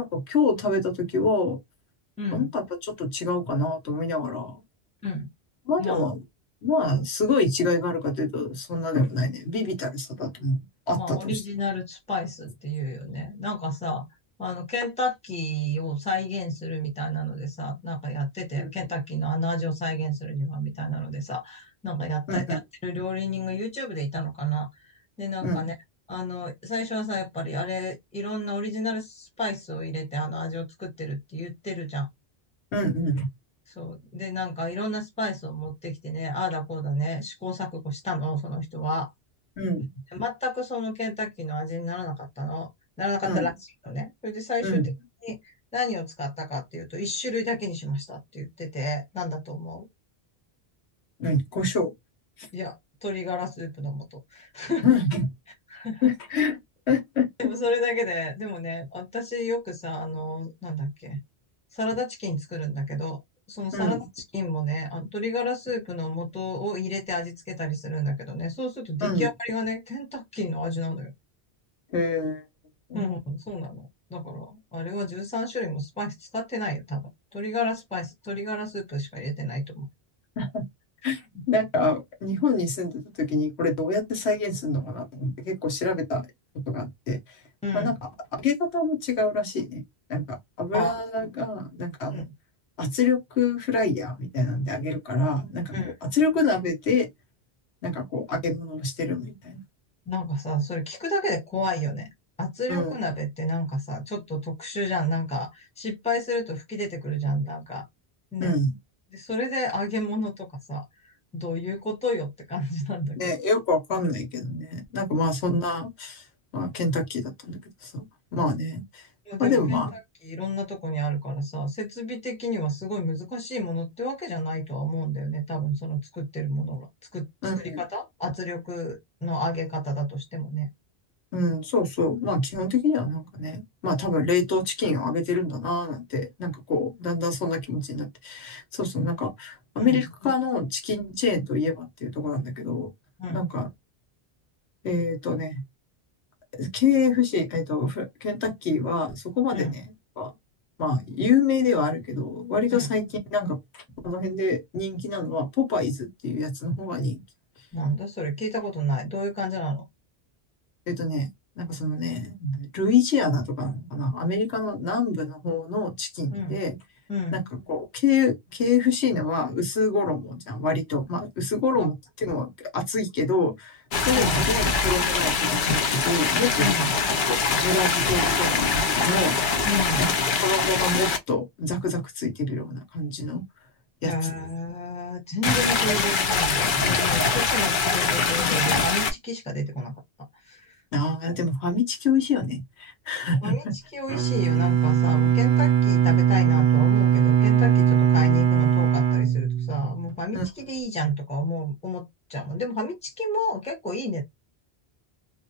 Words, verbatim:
なんか今日食べた時は、なんうん。かやっぱちょっと違うかなと思いながら、うん。まあでなも、まあ、すごい違いがあるかというと、そんなでもないね。ビビたるさだともあっまあ、オたとして。リジナルスパイスっていうよね。なんかさ、あの、ケンタッキーを再現するみたいなのでさ、なんかやってて、ケンタッキーのあの味を再現するにはみたいなのでさ、なんかやった、やっうん、てる料理人が YouTube でいたのかな。で、なんうん、かね、あの、最初はさ、やっぱりあれ、いろんなオリジナルスパイスを入れてあの味を作ってるって言ってるじゃん。うん、うん、そう。で、なんかいろんなスパイスを持ってきてね、ああだこうだね、試行錯誤したの、その人は。うん、全くそのケンタッキーの味にならなかったの。ならなかったらうん、しいのね。それで最終的うん。に何を使ったかっていうと、一種類だけにしましたって言ってて、なんだと思う？何胡椒。いや、鶏ガラスープの素。うん、でもそれだけで、でもね、私よくさ、あの、なんだっけ、サラダチキン作るんだけど、そのサラダうん、チキンもね、あの鶏ガラスープの素を入れて味付けたりするんだけどね、そうすると出来上がうん。りがね、ケンタッキーの味なんだよ。へえ。うん、そうなの。だから、あれはじゅうさん種類もスパイス使ってないよ、多分。鶏ガラスパイス、鶏ガラスープしか入れてないと思う。なんか、日本に住んでた時にこれどうやって再現するのかなと思って結構調べたことがあって、まあなんうん。か揚げ方も違うらしいね。なんかあ、油が、なんかあの、うん、圧力フライヤーみたいなんで揚げるから、なんかうん。こう圧力鍋で、なんかこう揚げ物をしてるみたいな。なんかさ、それ聞くだけで怖いよね。圧力うん、鍋ってなんかさ、ちょっと特殊じゃん。なんか、失敗すると吹き出てくるじゃん、なんか。ね。うん。で、それで揚げ物とかさ、どういうことよって感じなんだけど。ね、よくわかんないけどね。なんかまあそんな、まあケンタッキーだったんだけどさ。まあね。まあでもケンタッでもまあ、キーいろんなとこにあるからさ、設備的にはすごい難しいものってわけじゃないとは思うんだよね。多分その作ってるものが。作、作りうん、方圧力の上げ方だとしてもね。うん、そうそう。まあ基本的にはなんかね、まあ多分冷凍チキンを揚げてるんだなーなんて、なんかこう、だんだんそんな気持ちになって。そうそう、なんか、アメリうん。カのチキンチェーンといえばっていうところなんだけど、うん。なんか、えっとね、ケーエフシー、えっと、フケンタッキーはそこまうん。でね、まあ、まあ有名ではあるけど、割とうん。最近なんかこの辺で人気なのはポパイズっていうやつの方が人気。なんだそれ聞いたことない。どういう感じなの？えっとね、なんかそのね、ルイジアナとかなのかな、アメリカの南部の方のチキうん。ンで、なんうん。かこう、K、ケーエフシー のは薄衣じゃん、割と。まあ、薄衣って言っても厚いけど、それでもそこまで衣が厚くなくて、すごい、もっとなんか、こう油漬けみたいな感じの、うん。なんか衣がもっとザクザクついてるような感じのへやつ。え、全然想像つかないわ。もう今一つのチキンの情報でファミチキしか出てこなかった。ああ、でもファミチキ美味しいよね。ファミチキ美味しいよ。なんかさ、もうケンタッキー食べたいなとは思うけど、ケンタッキーちょっと買いに行くの遠かったりするとさ、もうファミチキでいいじゃんとか思う、思っちゃうもん。でもファミチキも結構いいね。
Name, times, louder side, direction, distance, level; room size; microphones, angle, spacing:
voice 1, 0.0-1.6 2.3-4.6 5.7-6.2 6.6-11.4 18.6-18.7 22.3-22.6 25.4-25.7 32.7-33.3 39.6-39.9 43.2-43.5 44.6-44.9 51.2-51.9 54.8-55.3 56.0-56.6 56.9-57.3 63.7-64.0 69.0-69.3 71.9-72.4 72.9-73.1 80.4-80.6 81.0-81.2 81.5-86.3 86.7-87.2 87.7-88.0 88.4-89.8 90.1-92.2 92.8-95.8 96.1-97.1 97.8-99.6 102.7-102.9 108.4-108.7 113.2-116.2 116.5-118.1 118.3-119.0 119.4-119.9 127.4-127.8 131.3-142.9 143.3-143.7 144.8-145.6 146.6-149.8 150.2-150.3 150.8-153.0 153.3-157.2 160.9-161.3 161.6-166.8 167.3-167.4 167.7-171.9 172.2-176.7 177.2-179.7 180.0-180.1 180.4-183.4 184.0-184.1 190.9-193.7 200.3-200.5, left 3 dB, 85° left, 1.1 m, -26 dB
voice 2, 2.2-2.5 5.0-5.3 5.8-6.1 10.9-14.0 14.4-24.7 25.2-25.7 26.1-32.1 33.8-39.1 40.2-42.7 43.0-43.5 43.8-44.8 45.2-49.9 52.5-52.7 53.0-54.0 54.3-54.8 55.7-56.1 57.4-61.2 61.7-63.2 63.5-64.0 64.3-71.1 72.9-77.0 77.3-79.9 81.1-81.2 87.6-87.9 90.7-90.9 92.0-92.3 95.7-95.9 100.1-102.1 102.4-107.8 108.3-108.5 109.1-110.8 111.3-113.4 119.3-127.2 127.6-130.7 139.8-140.0 143.2-143.4 149.5-149.7 152.7-152.9 157.7-159.8 166.3-166.6 167.1-167.5 171.7-171.9 174.1-174.5 176.6-177.0 179.6-180.0 184.0-189.9 190.5-190.8 193.4-193.6 193.9-202.0 202.3-204.2, left 1 dB, 5° left, 0.7 m, -30 dB
sound 1, 173.9-181.2 185.4-189.1, left 5 dB, 60° left, 0.7 m, -23 dB
Bowed string instrument, 194.1-200.1, right 9 dB, 75° right, 0.8 m, -20 dB
2.5 x 2.0 x 2.7 m
omnidirectional pair, 1.1 m